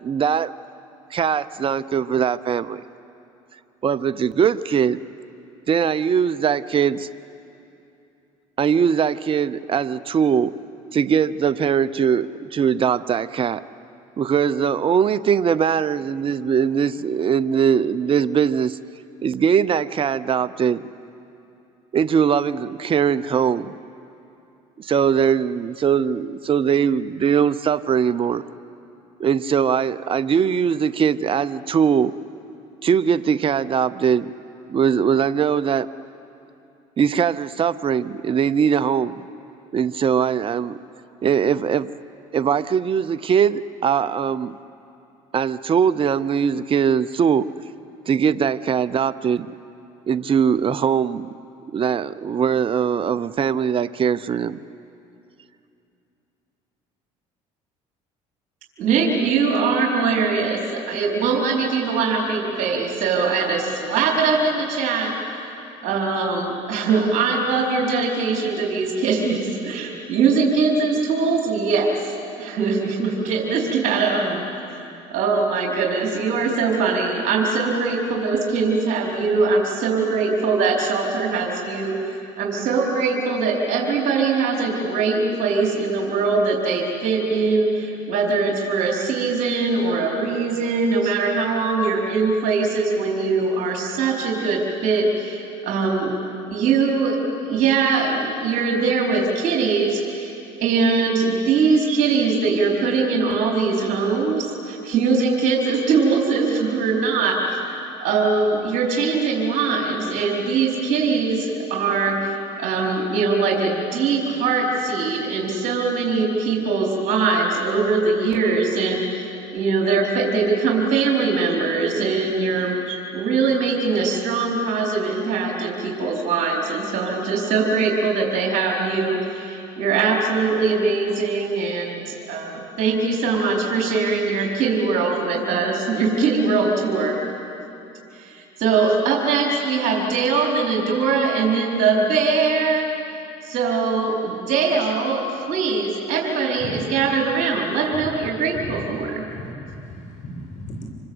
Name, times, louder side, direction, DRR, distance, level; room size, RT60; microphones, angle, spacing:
voice 1, 0.0-0.5 1.1-2.8 3.8-5.0 5.7-7.1 8.6-10.5 10.9-13.6 14.2-18.8 19.2-20.8 21.9-23.8 24.8-28.4 29.2-32.1 32.8-34.3 34.7-35.9 37.0-39.1 39.7-40.8 41.2-41.9 42.3-44.5 45.3-47.5 48.1-49.5 50.1-51.3 51.7-54.6, right 7 dB, 35° right, 15 dB, 0.7 m, -21 dB
voice 2, 58.8-65.1 65.8-72.0 72.4-74.4 75.1-96.1 96.5-97.2 97.5-100.3 100.6-137.2 138.2-142.9 143.4-149.2, right 4 dB, 60° right, -2 dB, 4.5 m, -22 dB
voice 3, 149.3-150.9, left 1 dB, 60° left, 3 dB, 6.6 m, -35 dB
27.0 x 24.5 x 8.0 m, 2.7 s
supercardioid pair, 80°, 15 cm